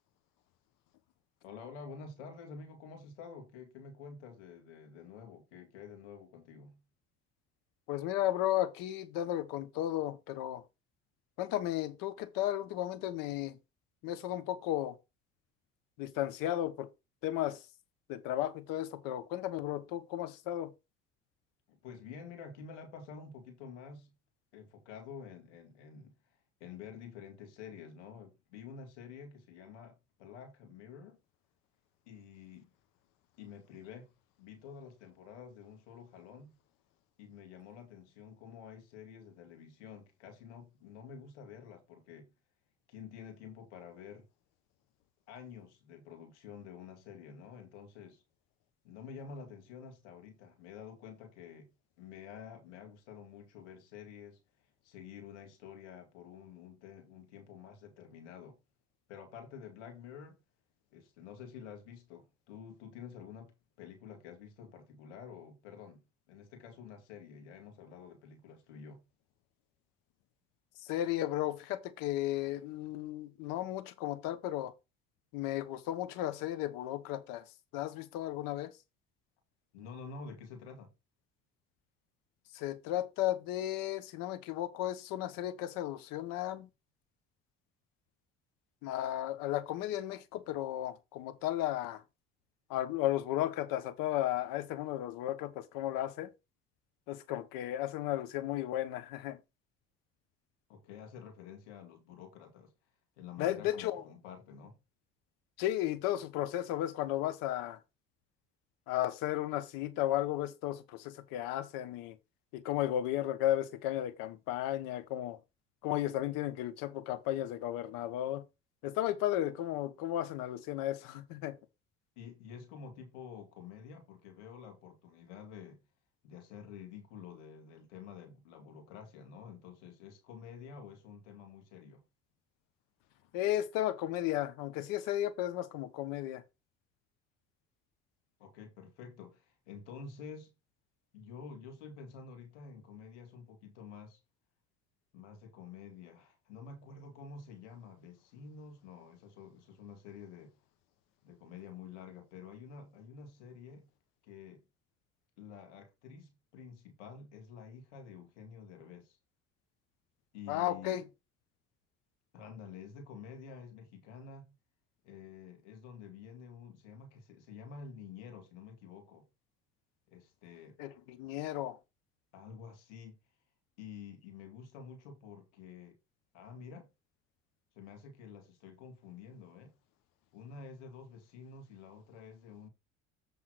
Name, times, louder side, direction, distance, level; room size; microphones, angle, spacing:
voice 1, 1.4-6.8 21.7-24.1 24.5-26.1 26.6-31.2 32.1-32.7 33.4-34.1 34.4-36.6 37.2-42.3 42.9-44.3 45.3-48.2 48.8-51.7 52.0-54.4 54.8-58.6 59.1-60.4 60.9-69.1 79.7-80.9 100.7-102.7 103.2-104.8 122.2-125.8 126.2-132.0 138.4-140.5 141.1-144.2 145.1-150.6 151.2-153.9 154.2-154.6 155.4-159.2 160.3-161.0 162.3-164.5 165.0-169.2 170.1-170.8 172.3-173.2 173.8-176.0 176.3-176.9 177.8-179.7 180.3-182.7, left 6 dB, 90° left, 2.2 m, -49 dB
voice 2, 7.9-10.6 11.4-13.5 14.0-14.9 16.0-16.9 17.2-17.6 18.1-20.7 70.9-74.7 75.3-77.4 77.7-78.7 82.5-86.7 88.8-92.0 92.7-96.3 97.1-99.4 103.4-104.0 105.6-107.8 108.9-112.1 112.5-115.4 115.8-118.4 118.8-121.6 133.3-136.4 160.5-161.0 170.8-171.8, left 13 dB, 70° left, 1.2 m, -34 dB
7.9 x 3.8 x 6.1 m
hypercardioid pair, 70°, 35 cm